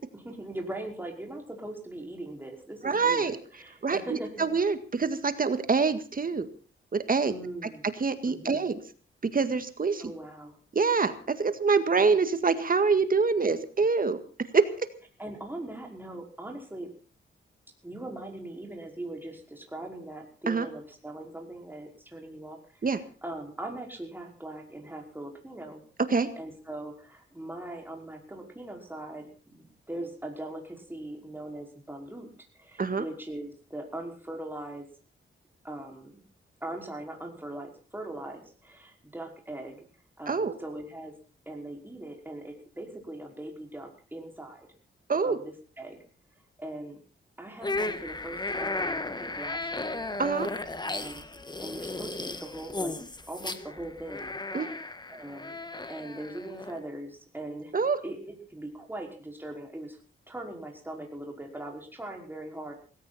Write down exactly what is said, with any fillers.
Your brain's like, you're not supposed to be eating this. This is Right, weird. right, and it's so weird because it's like that with eggs too. With eggs, I Mm. I can't eat Mhm. eggs because they're Oh, squishy. wow. Yeah, that's it's my brain is just like, "How are you doing this? Ew." And on that note, honestly, you reminded me, even as you were just describing that Uh-huh, feeling of smelling something that it's turning you off. yeah, Um, I'm actually half black and half Filipino, okay. and so my on my Filipino side, there's a delicacy known as balut, Uh-huh, which is the unfertilized, um, or I'm sorry, not unfertilized, fertilized duck egg. Um, oh, so it has, and they eat it, and it's basically a baby duck inside of oh, this egg. And I had one for the first time when I went last year, uh-huh, um, and you're supposed to eat the whole, like almost the whole thing. mm, Um, and there's even feathers, and it, oh, it can be quite disturbing. It was turning my stomach a little bit, but I was trying very hard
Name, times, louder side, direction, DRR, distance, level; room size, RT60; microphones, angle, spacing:
voice 1, 0.1-4.5 7.2-7.9 8.3-8.7 10.0-10.6 15.2-16.9 17.8-22.6 23.2-25.8 26.4-32.3 32.5-34.9 35.6-36.2 36.6-39.8 40.2-41.1 41.5-44.7 45.2-46.0 46.6-47.0 47.4-50.1 50.9-51.2 51.6-52.9 53.3-54.4 55.1-55.6 55.9-57.8 58.0-60.0 60.3-62.7, right 1 dB, 10° right, 1 dB, 5.4 m, -40 dB
voice 2, 2.8-3.4 3.8-6.5 6.9-7.3 8.0-8.8 9.2-10.1 10.7-14.2 14.5-14.9 20.5-20.7 22.8-23.0 26.1-26.3 32.8-33.1 40.3-40.5 45.1-45.4 50.2-50.5 54.5-54.7 57.7-58.0, right 4 dB, 40° right, 10 dB, 1.9 m, -25 dB
Hercules Heracles Squirrel Fictional Sound, 47.6-56.8, left 2 dB, 20° left, 1.6 m, -35 dB
19.0 x 16.5 x 4.3 m, 0.40 s
wide cardioid pair, 100°, 21 cm